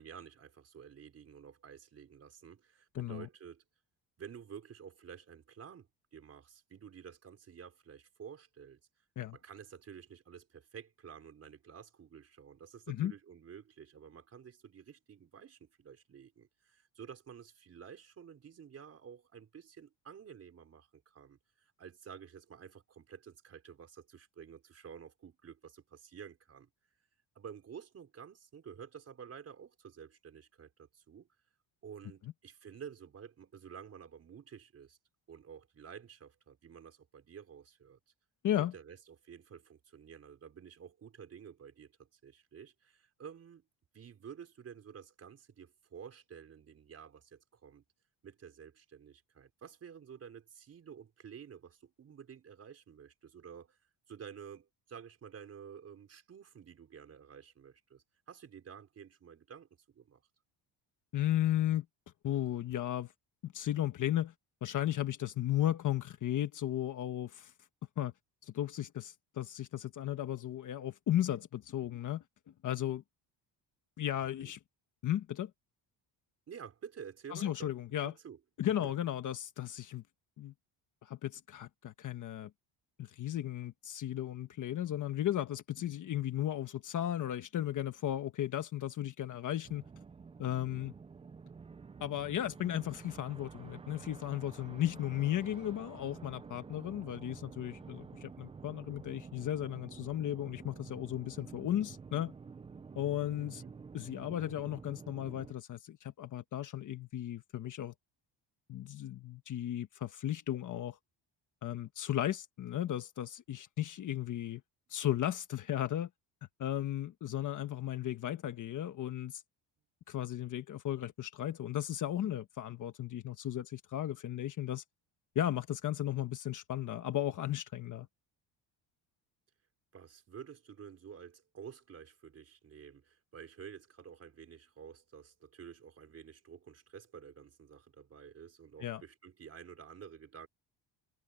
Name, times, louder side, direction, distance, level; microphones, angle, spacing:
voice 1, 0.0-3.6 4.2-8.8 9.3-26.7 27.3-31.3 31.8-35.0 35.3-38.0 38.6-43.6 43.9-47.8 48.2-53.8 54.1-60.2 74.4-74.5 76.5-77.7 78.0-78.4 78.7-78.9 103.4-103.7 129.9-140.5, right 7 dB, 35° right, 4.5 m, -51 dB
voice 2, 2.9-3.3 9.2-9.4 12.9-13.1 38.4-38.7 61.1-61.8 62.2-63.1 63.4-64.3 64.6-67.5 68.0-68.1 68.5-72.2 72.6-73.0 74.0-74.6 75.0-75.5 77.3-78.1 78.6-80.0 80.4-80.5 81.0-82.5 83.0-89.8 90.4-90.9 92.0-102.3 103.0-103.6 103.9-107.9 108.7-111.0 111.6-114.6 114.9-116.1 116.6-119.4 120.1-124.8 125.3-128.1 138.8-139.0, left 12 dB, 45° left, 1.3 m, -35 dB
sound 1, 89.6-105.5, right 5 dB, 15° right, 0.4 m, -50 dB
cardioid pair, 170°, 44 cm